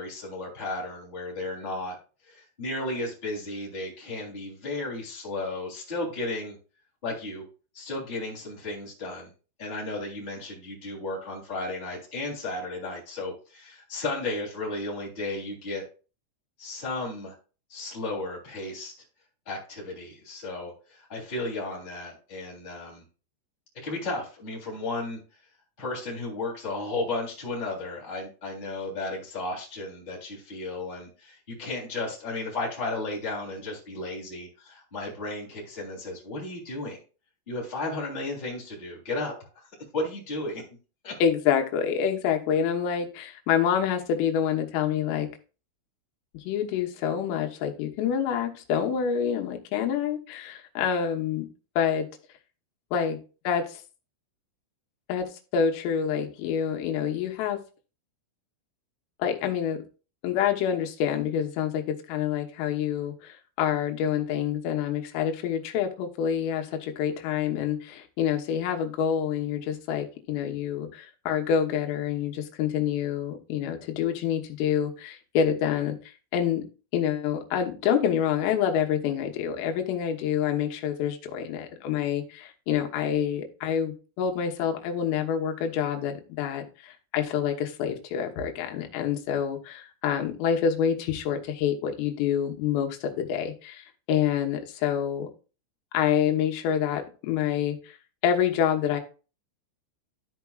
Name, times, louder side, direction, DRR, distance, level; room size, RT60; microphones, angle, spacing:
voice 1, 0.0-2.0 2.2-6.6 7.0-7.4 7.7-9.3 9.6-15.8 16.6-17.4 17.7-18.9 19.5-23.0 23.8-25.2 25.8-37.0 37.5-39.5 39.9-40.6 41.0-41.2, left 2 dB, 15° left, -3 dB, 2.1 m, -34 dB
voice 2, 41.2-45.3 46.3-51.5 51.8-52.1 52.9-53.2 53.5-53.8 55.1-57.6 59.2-59.8 60.2-76.0 76.3-76.7 76.9-95.3 95.9-98.0 98.2-99.0, left 8 dB, 85° left, 3 dB, 3.7 m, -27 dB
13.5 x 5.8 x 2.4 m, 0.35 s
omnidirectional pair, 5.7 m